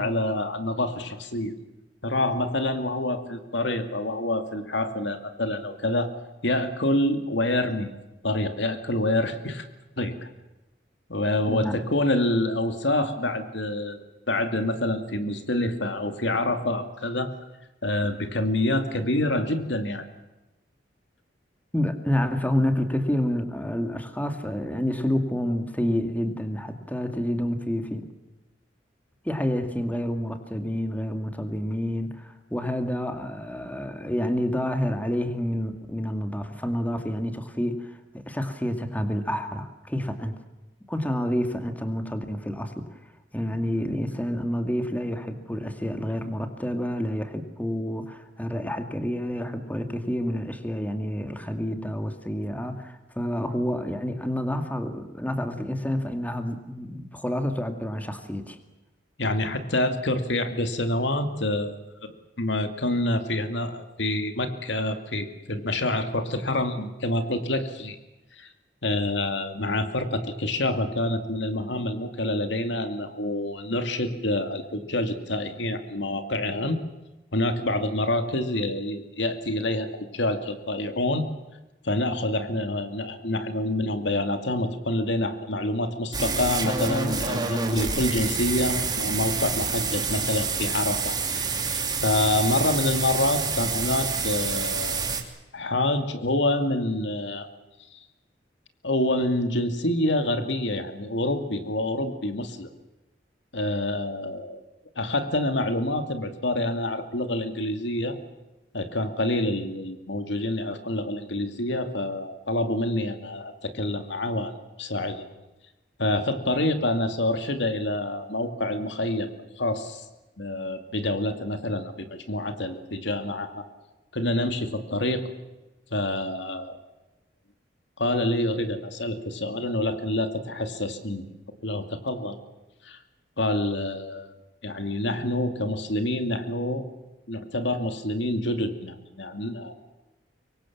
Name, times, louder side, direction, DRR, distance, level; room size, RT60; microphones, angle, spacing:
voice 1, 0.0-1.5 2.0-6.1 6.4-7.9 8.2-9.7 10.0-10.1 11.1-14.0 14.3-17.3 17.8-20.1 43.5-43.6 59.2-61.8 62.4-68.0 68.3-68.5 68.8-76.8 77.3-81.3 81.8-95.0 95.5-97.5 98.8-102.7 103.5-104.6 105.0-108.2 108.7-115.2 116.0-119.3 119.6-120.1 120.4-123.6 124.1-125.3 125.9-126.8 128.0-131.2 131.6-132.4 132.8-133.0 133.4-134.3 134.6-136.8 137.3-139.7, left 1 dB, 70° left, 8 dB, 2.4 m, -27 dB
voice 2, 21.7-28.1 29.2-40.3 40.9-43.0 43.3-58.6, equal, 10° left, 7 dB, 2.2 m, -29 dB
sound 1, 86.1-95.2, right 4 dB, 25° right, 3.1 m, -28 dB
25.5 x 23.5 x 7.4 m, 1.1 s
head